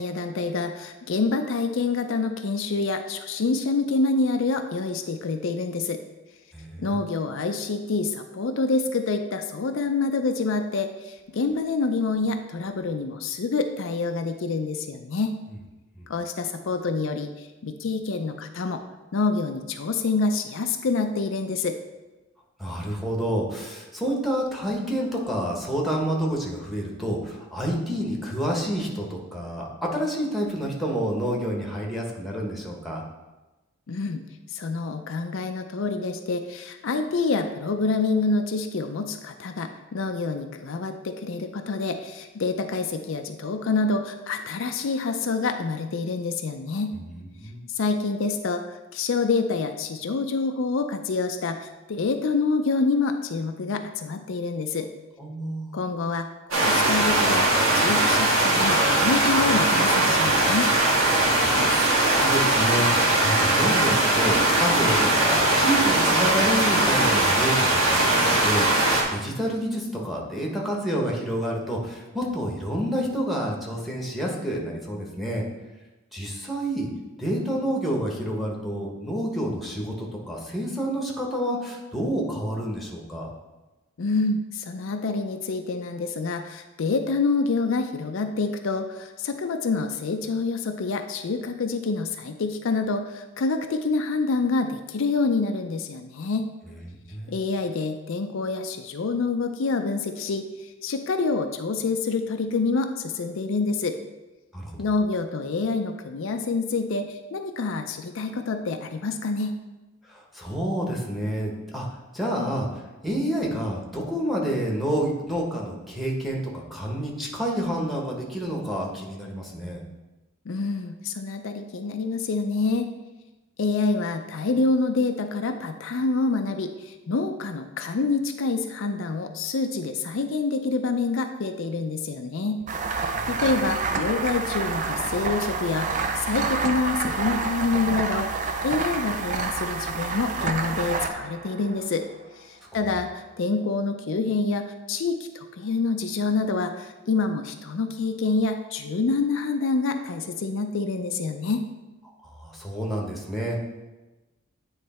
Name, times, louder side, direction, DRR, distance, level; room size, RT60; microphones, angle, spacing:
voice 1, 0.0-6.0 6.8-15.4 16.1-18.8 19.1-21.8 33.9-34.2 34.5-46.9 47.7-54.9 55.7-56.3 56.5-60.7 84.0-96.5 97.3-104.0 104.8-109.6 120.5-122.9 123.6-132.6 133.0-142.0 142.4-151.7, left 3 dB, 70° left, 6 dB, 0.5 m, -27 dB
voice 2, 6.5-6.8 15.9-16.1 22.6-33.0 46.9-47.6 55.2-55.8 61.4-75.4 76.1-76.9 77.2-83.3 96.7-96.8 97.1-97.3 104.5-104.8 110.1-111.9 112.1-119.8 133.1-133.3 152.2-153.6, equal, ahead, -2 dB, 1.1 m, -29 dB
sound 1, 56.5-69.0, right 1 dB, 70° right, 1.6 m, -20 dB
sound 2, 132.7-142.0, right 4 dB, 40° right, 0.5 m, -28 dB
9.2 x 3.2 x 4.2 m, 1.1 s
head